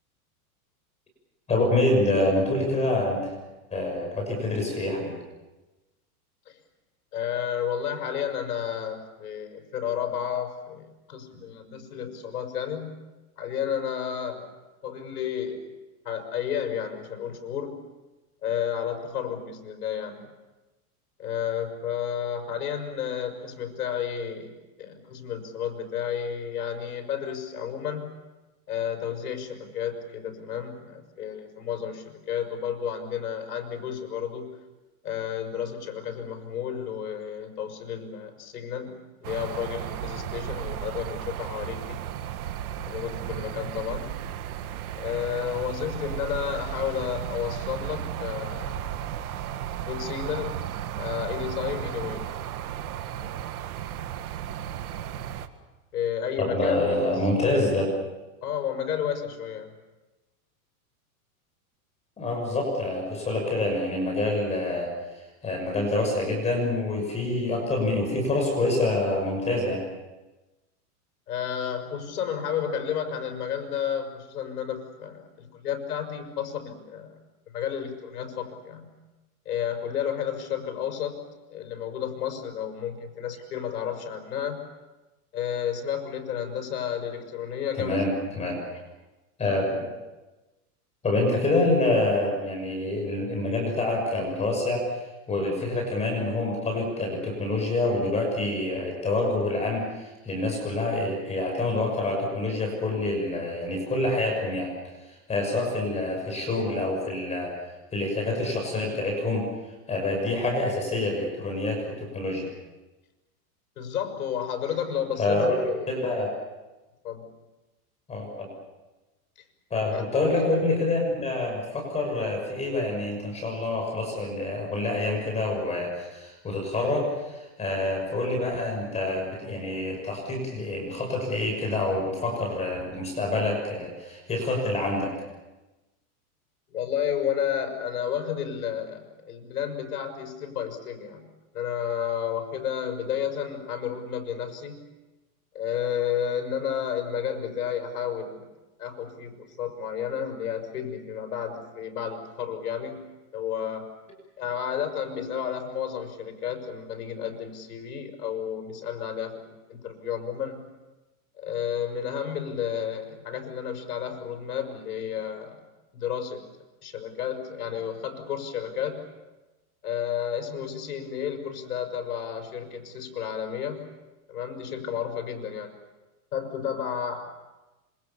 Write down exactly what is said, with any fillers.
طب أبو حميد، آه، ما تقول لي كده انت آه، دلوقتي بتدرس في ايه يا حبيبي؟ أه والله حاليا أنا في فرقة رابعة في قسم هندسة الاتصالات يعني. حاليا أنا فاضل لي ح- أيام، يعني مش هنقول شهور، أه على التخرج بإذن الله يعني. أه فحاليا آه، القسم بتاعي، قسم الاتصالات بتاعي يعني بدرس عموما أه توزيع الشبكات كده، تمام. آه، في في معظم الشركات، وبرضو عندنا عندي جزء برضو آه، دراسة شبكات المحمول وتوصيل ال- السيجنال اللي هي أبراج البيز ستيشن اللي حضرتك بتشوفها حواليك دي، موجودة في كل مكان طبعا. آه، وظيفتي إن أنا أحاول أوصل لك جود سيجنال اني تايم اني واي في أي طب مكان آه، بحيث. ممتاز ده. اه هو مجال واسع شوية يعني. اه بالظبط، آه، كنت اقول لك كده يعني المجال آه، آه، المجال ده واسع جدا، وفي اكتر من وفي فرص كويسه ممتازه يعني. آه، خصوصا أنا حابب أكلمك عن المجال ده، خصوصا إن أنا في الكلية بتاعتي خاصة بال- بمجال الإلكترونيات فقط يعني. هي الكلية الوحيدة في الشرق الأوسط اللي موجودة في مصر، لو ممكن في ناس كتير ما تعرفش عنها. آه، اسمها كلية الهندسة الإلكترونية جامعة تمام القاهرة. تمام. آه، طب انت كده ال- يعني المجال بتاعك متوسع، والفكره كمان ان هو مرتبط بالتكنولوجيا، ودلوقتي التوجه العام للناس كلها يعتمدوا اكتر على التكنولوجيا في كل ال- يعني في كل حياتهم يعني. آه، سواء في ال- في الشغل او في ال- في الاحتياجات الشخصيه بتاعتهم. آه، بقت دي حاجه اساسيه، الالكترونيات والتكنولوجيا. بالظبط، وحضرتك لو بصينا فقول لي ل- كده. اتفضل. اه اتفضل. فكنت اقول لك قول لي كده، يعني انت بتفكر في ايه بقى؟ يعني انت ان شاء الله خلاص كلها ايام كده و- وتتخرج. آه، فقول لي بقى انت بت يعني تخطيط ل- مخطط لايه كده، او بتفكر آه، مستقبلك، آه، ايه الخطط اللي عندك؟ والله وانا انا واخد ال- البلان بتاعتي ستيب باي ستيب يعني. انا واخدها بداية، عامل رود ماب لنفسي. آه، ان انا المجال بتاعي احاول اخد فيه كورسات معينة اللي هي هتفيدني فيما بعد في بعد التخرج يعني. هو يعني عادة بيسألوا عليها في معظم الشركات لما نيجي نقدم السي في، أو بيسألنا عليها في الانترفيو عموما. آه، من أهم ال- الحاجات اللي أنا مشيت عليها في الرود ماب اللي هي دراسة الشبكات. يعني خدت كورس شبكات آه، اسمه سي سي إن إيه. الكورس ده تبع شركة سيسكو العالمية، تمام. دي شركة معروفة جدا يعني. خدته تبع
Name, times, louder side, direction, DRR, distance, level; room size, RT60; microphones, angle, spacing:
voice 1, 1.5-3.3 3.7-5.1 56.4-57.8 62.2-69.8 87.7-88.6 89.4-89.8 91.0-94.8 95.3-104.7 105.1-107.5 107.9-109.5 109.9-112.5 115.2-115.5 115.9-116.3 118.1-118.5 119.7-135.1, left 2 dB, 15° left, 1 dB, 6.2 m, -27 dB
voice 2, 7.1-13.0 13.4-14.5 14.8-15.6 16.0-17.8 18.4-20.3 21.2-24.5 24.8-28.1 28.7-34.6 35.0-42.0 42.8-44.1 45.0-48.9 49.8-52.4 55.9-57.1 57.5-57.6 58.4-59.7 71.3-77.1 77.5-78.9 79.4-81.2 81.5-84.7 85.3-88.6 113.8-116.0 117.0-117.3 119.4-119.5 119.9-120.3 136.7-141.2 141.5-144.8 145.5-148.4 148.8-153.0 153.3-153.8 154.4-160.6 161.4-165.6 165.9-166.4 166.8-169.0 169.8-173.9 174.3-175.7 176.3-177.3, left 8 dB, 90° left, 5 dB, 6.3 m, -31 dB
sound 1, 39.2-55.5, right 10 dB, 70° right, 1.9 m, -34 dB
27.0 x 25.0 x 7.1 m, 1.1 s
supercardioid pair, 160°, 45 cm